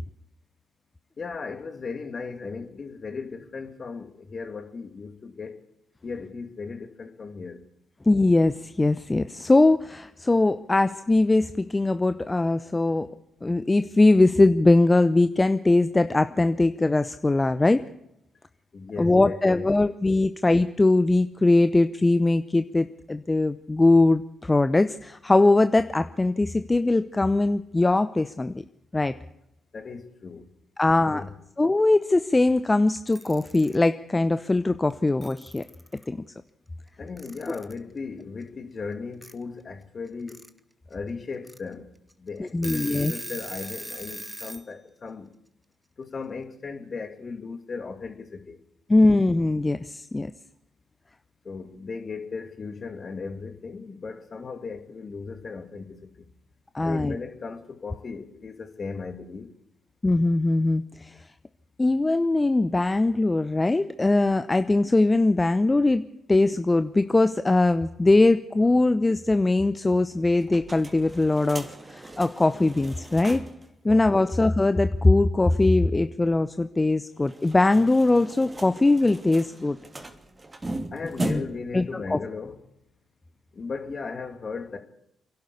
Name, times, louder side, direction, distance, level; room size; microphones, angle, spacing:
voice 1, 1.2-5.7 6.0-7.7 18.7-19.9 29.7-30.5 31.0-31.3 37.0-40.5 40.9-41.9 42.2-45.3 46.0-48.6 51.4-56.3 56.8-59.5 73.9-74.3 80.6-82.7 83.5-84.8, left 4 dB, 45° left, 2.6 m, -37 dB
voice 2, 8.1-13.1 13.4-17.8 19.0-28.6 28.9-29.1 30.8-31.2 31.6-35.6 36.1-36.2 37.5-37.6 42.4-43.1 48.9-50.3 56.7-57.2 60.0-61.2 61.8-66.0 66.3-73.4 73.8-79.8 81.2-81.4 81.7-81.8 82.1-82.2, left 2 dB, 25° left, 0.8 m, -21 dB
Alarm / Clock, 33.0-33.8 34.9-35.0 35.2-36.0 37.2-37.8 39.2-39.3 40.1-40.5 40.9-41.0 41.4-41.6 42.1-42.2 42.5-44.6, equal, 5° right, 1.5 m, -39 dB
sound 1, 70.4-73.7 74.0-74.1 74.3-74.4 77.2-81.7, right 2 dB, 25° right, 2.7 m, -38 dB
26.5 x 11.5 x 8.4 m
hypercardioid pair, 40°, 0 cm